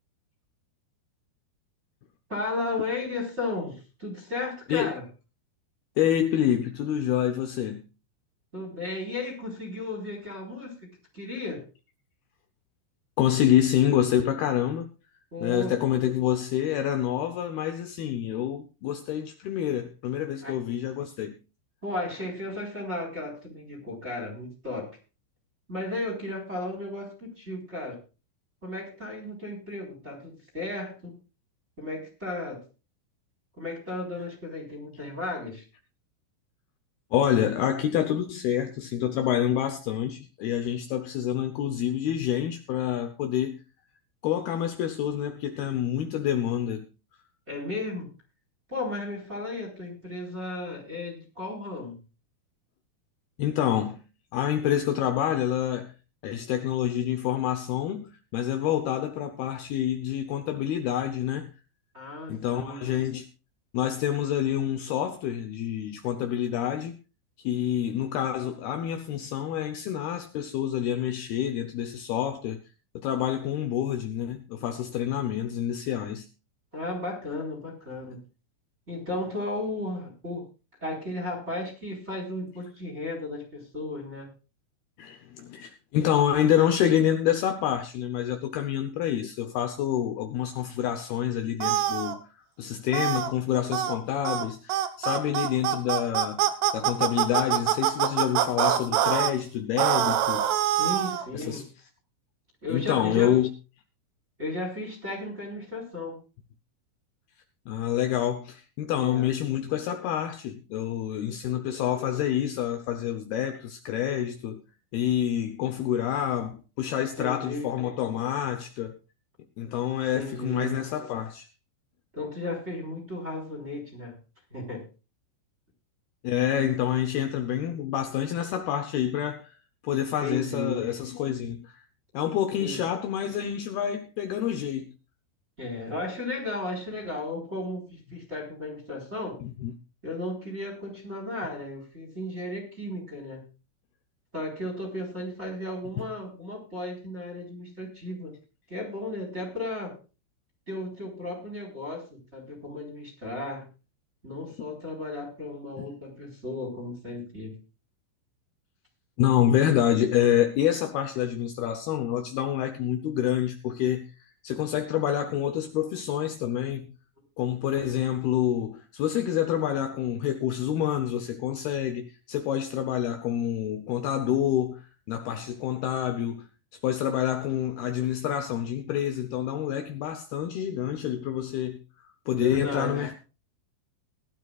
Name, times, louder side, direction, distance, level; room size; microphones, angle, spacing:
voice 1, 2.3-5.1 8.5-11.6 15.3-15.7 20.4-20.6 21.8-25.0 25.7-28.0 28.6-31.2 31.8-32.6 33.6-35.6 47.5-48.1 48.7-52.0 61.9-62.8 76.7-78.2 78.9-80.5 80.8-84.3 100.8-101.7 102.6-103.4 104.4-106.2 108.9-109.3 117.2-117.7 120.1-120.8 122.1-124.2 124.5-124.9 130.2-130.8 132.6-132.8 135.6-139.4 140.0-143.5 144.3-148.3 148.7-150.0 150.7-153.7 154.2-157.6 182.3-183.1, left 2 dB, 15° right, 3.9 m, -34 dB
voice 2, 6.0-7.9 13.2-14.9 15.4-21.4 37.1-43.6 44.2-46.9 53.4-54.0 54.3-55.9 56.2-61.5 62.3-63.3 63.7-66.9 67.4-72.6 73.0-76.3 85.0-92.2 92.6-96.5 96.7-100.5 101.3-101.6 102.7-103.5 107.7-114.6 114.9-119.0 119.6-121.5 126.2-129.5 129.8-131.8 132.1-134.9 139.4-139.7 146.0-146.1 155.8-155.9 159.2-164.0 164.4-166.9 167.4-174.8 175.1-176.5 176.7-181.8 182.3-183.2, left 10 dB, 85° left, 2.2 m, -27 dB
sound 1, 91.6-92.1 92.9-93.3 93.7-94.0 94.2-94.4 94.7-99.3 99.8-101.2, right 12 dB, 70° right, 2.8 m, -24 dB
20.0 x 12.5 x 2.4 m
omnidirectional pair, 5.8 m